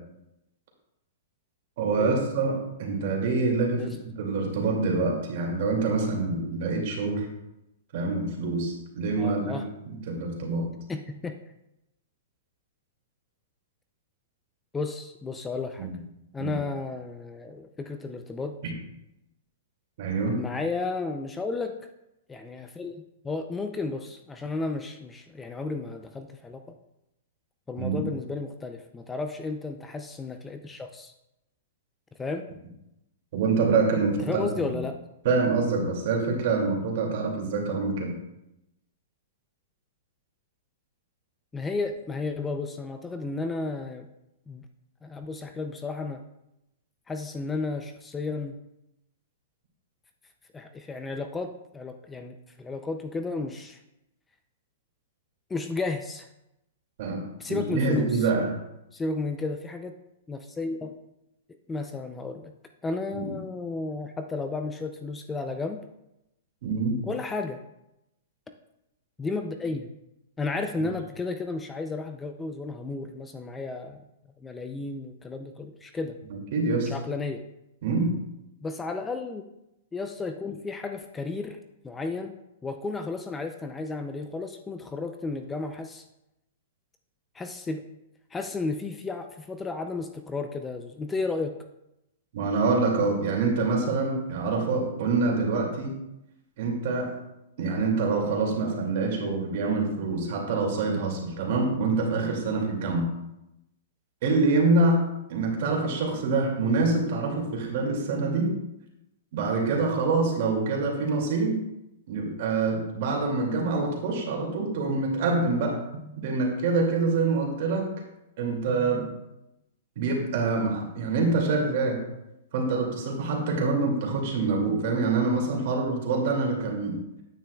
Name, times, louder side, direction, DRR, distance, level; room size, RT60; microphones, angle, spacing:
voice 1, 1.8-7.3 7.9-10.7 15.8-16.0 16.4-16.6 18.6-18.7 20.0-20.4 27.8-28.0 33.3-34.8 35.2-38.1 57.0-57.2 57.5-58.5 63.1-63.3 66.6-67.0 76.3-77.0 77.8-78.1 92.3-95.9 96.6-97.2 97.6-103.1 104.2-108.5 109.3-111.6 112.1-117.9 118.4-119.1 120.0-122.1 122.5-127.0, right 3 dB, 55° right, 0 dB, 2.3 m, -26 dB
voice 2, 9.2-9.6 10.9-11.4 14.7-15.9 16.3-18.6 20.4-21.8 22.3-22.9 23.2-26.6 27.7-31.1 32.2-32.5 34.3-35.0 41.5-44.1 44.5-44.6 45.0-46.2 47.1-48.6 50.5-53.8 55.5-56.3 57.4-58.3 58.9-59.9 60.3-60.9 61.7-62.5 62.8-65.9 67.0-67.6 69.2-69.9 70.4-74.0 74.4-76.2 76.9-77.4 78.6-79.4 79.9-81.6 81.8-86.0 87.3-87.8 88.3-91.5, left 3 dB, 10° left, 7 dB, 0.4 m, -33 dB
9.2 x 8.9 x 2.3 m, 0.88 s
hypercardioid pair, 145°, 0 cm